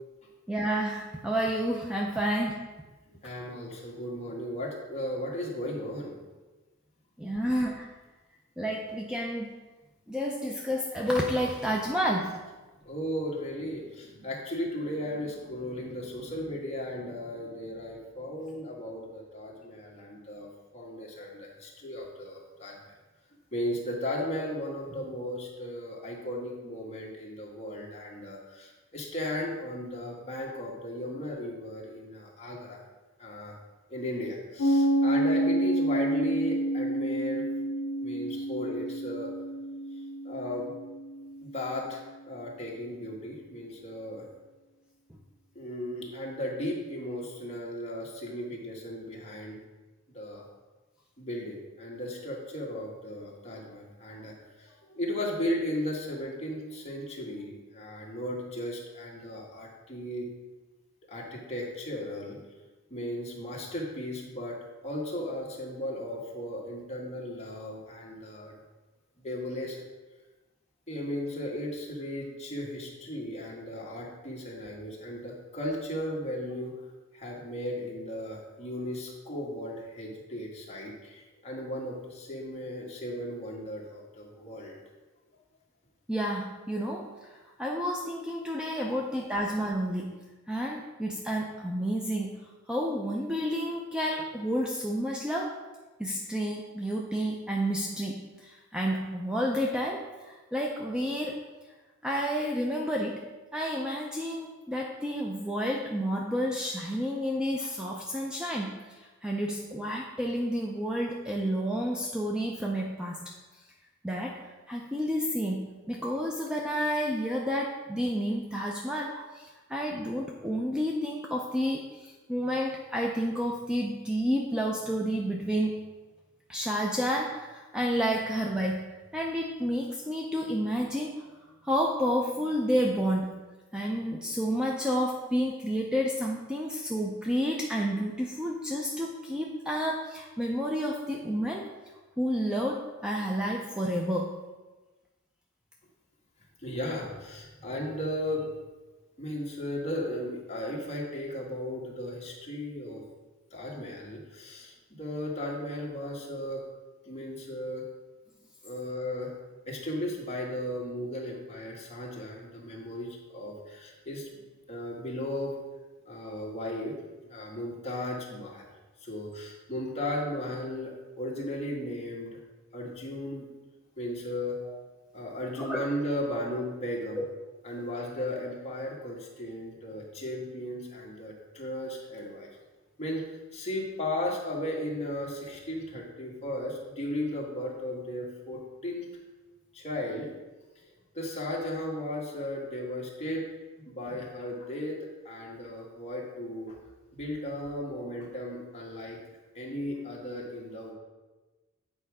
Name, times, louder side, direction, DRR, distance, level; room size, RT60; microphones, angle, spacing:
voice 1, 0.5-2.7 7.2-7.9 8.6-9.6 10.1-12.4 38.4-38.5 86.1-87.1 87.6-92.4 92.7-95.6 96.0-101.4 102.0-103.3 103.5-113.3 114.0-114.4 114.7-125.8 126.5-131.2 131.6-133.3 133.7-141.7 142.2-144.4 174.6-174.8 175.6-175.8 177.2-177.3, equal, 5° right, -1 dB, 0.5 m, -30 dB
voice 2, 3.1-6.1 12.8-20.5 20.7-22.8 23.5-32.8 33.2-33.5 33.9-37.4 38.0-39.3 40.2-40.7 41.4-44.3 45.5-49.6 50.1-50.5 51.2-60.3 61.1-62.4 62.9-68.6 69.2-69.9 70.9-76.7 77.1-84.8 88.9-89.0 146.6-148.5 149.2-153.0 153.5-156.6 157.0-157.8 158.6-159.3 159.7-165.6 166.0-167.0 167.2-168.7 169.0-172.4 172.7-173.5 174.0-174.6 175.1-177.2 177.6-182.5 183.0-183.2 183.5-189.1 189.7-190.3 191.1-193.4 193.9-195.0 195.2-196.8 197.1-199.2 199.5-200.9, left 1 dB, 30° left, -3 dB, 1.5 m, -36 dB
Piano, 34.6-41.8, right 1 dB, 80° left, 0.7 m, -29 dB
8.0 x 4.7 x 4.7 m, 1.2 s
head